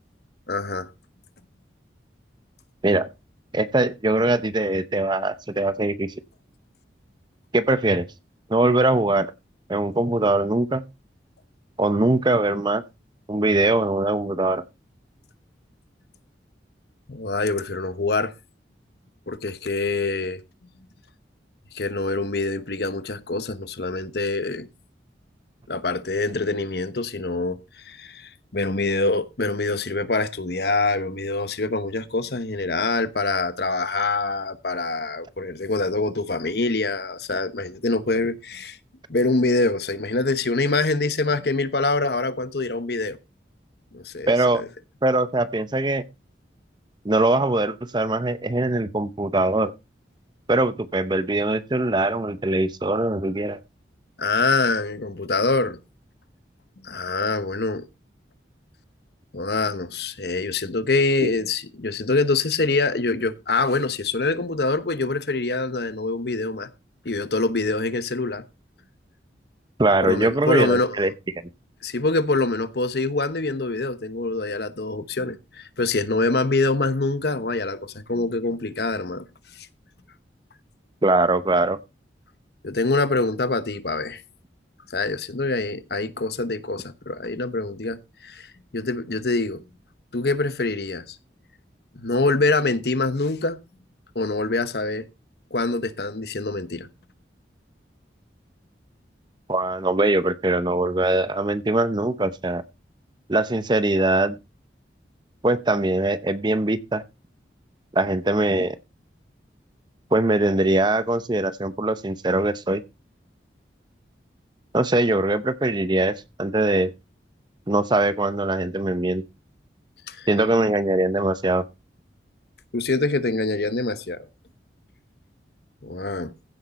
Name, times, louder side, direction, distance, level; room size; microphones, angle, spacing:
voice 1, 0.5-0.9 17.1-18.3 19.3-20.4 21.7-24.7 25.7-38.8 39.1-43.2 43.9-44.6 54.2-55.8 56.8-57.8 59.3-66.7 67.0-68.4 70.0-71.1 71.8-79.3 79.5-79.7 82.6-84.2 84.9-89.6 90.1-91.2 91.9-93.6 94.1-95.1 95.5-96.9 120.1-120.3 122.7-124.3 125.8-126.3, left 3 dB, 60° left, 1.0 m, -25 dB
voice 2, 3.5-6.1 7.5-8.1 8.5-9.3 9.7-10.8 11.8-12.8 13.3-14.6 44.3-44.6 45.0-46.0 47.0-49.7 50.5-53.6 69.8-71.1 81.0-81.8 99.5-102.6 103.3-104.4 105.4-107.0 107.9-108.8 110.1-112.8 114.7-116.9 117.7-119.2 120.3-121.6, right 2 dB, 25° right, 0.7 m, -22 dB
15.5 x 6.6 x 4.1 m
head